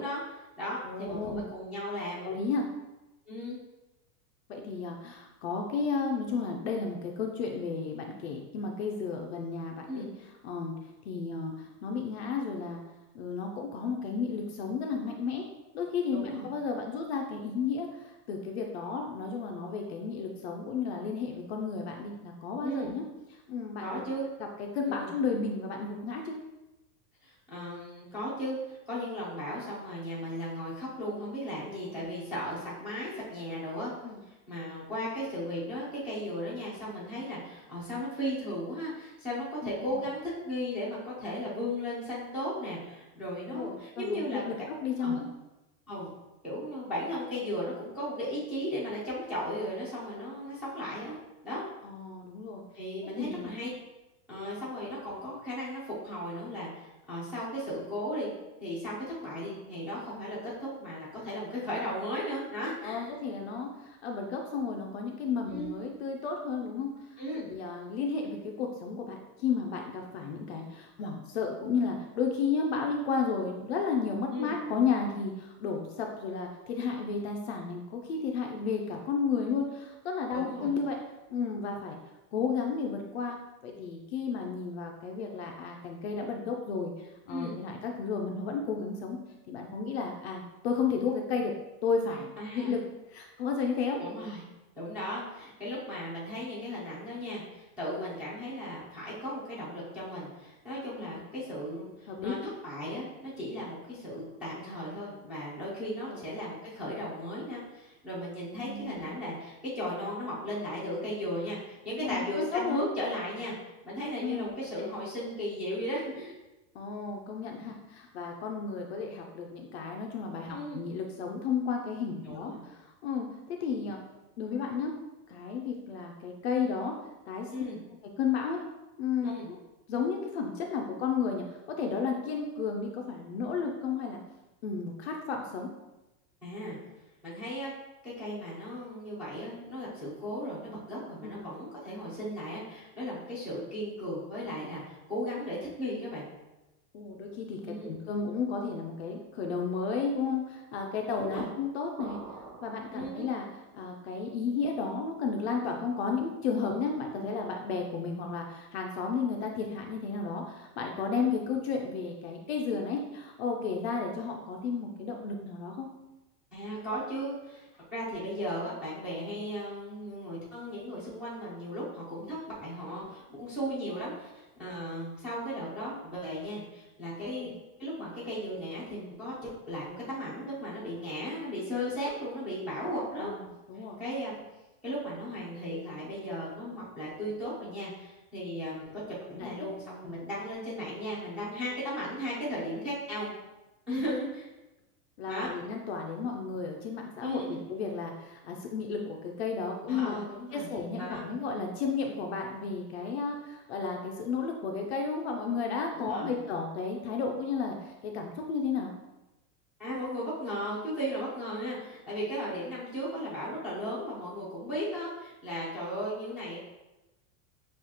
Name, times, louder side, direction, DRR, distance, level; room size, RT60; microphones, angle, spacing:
voice 1, 0.0-2.3 3.3-3.6 9.9-10.1 16.1-16.5 22.6-22.9 23.8-24.3 24.9-25.1 27.2-33.9 34.5-44.4 45.0-45.2 45.9-46.1 46.4-51.2 51.4-51.6 52.7-53.7 54.3-58.3 58.6-63.1 65.5-65.7 67.2-67.5 74.3-74.5 80.3-80.7 87.3-87.6 92.4-92.7 94.0-94.4 94.8-102.4 102.6-113.5 113.8-116.3 120.5-120.8 122.2-122.6 127.5-127.8 129.2-129.5 136.4-136.8 137.2-137.7 138.0-146.3 147.6-147.9 151.1-151.5 152.9-153.3 166.5-167.7 167.9-177.5 177.8-179.3 179.7-183.3 184.0-184.3 184.8-188.9 189.3-193.3 193.9-194.5 195.3-195.5 197.2-197.6 199.9-200.7 201.0-201.2 205.9-206.4 209.8-216.6, equal, 5° right, -11 dB, 0.5 m, -36 dB
voice 2, 0.8-1.5 2.2-2.6 4.5-10.1 10.4-10.7 11.1-12.8 13.1-15.5 15.7-23.0 23.5-24.0 24.6-26.4 31.9-32.1 34.0-34.2 39.6-40.0 43.5-44.5 44.8-45.3 51.8-52.6 53.2-53.5 62.8-66.9 67.5-81.0 81.3-82.0 82.3-89.2 89.5-91.5 91.8-92.8 93.1-94.0 101.0-101.2 102.1-102.3 106.1-106.2 108.6-109.1 112.0-112.9 114.2-114.5 114.8-114.9 116.7-124.0 124.4-124.9 125.3-127.0 127.3-127.5 128.2-128.6 129.0-129.6 129.9-134.2 134.6-135.7 141.2-141.4 146.9-152.2 152.6-153.5 153.7-165.9 177.4-177.5 183.2-184.0 189.3-189.5 194.0-194.1 195.2-200.2 200.5-208.9, left 5 dB, 45° left, 2 dB, 0.4 m, -33 dB
sound 1, 152.0-153.7, right 4 dB, 80° right, 0.8 m, -46 dB
6.9 x 2.4 x 2.9 m, 1.0 s
supercardioid pair, 175°, 45 cm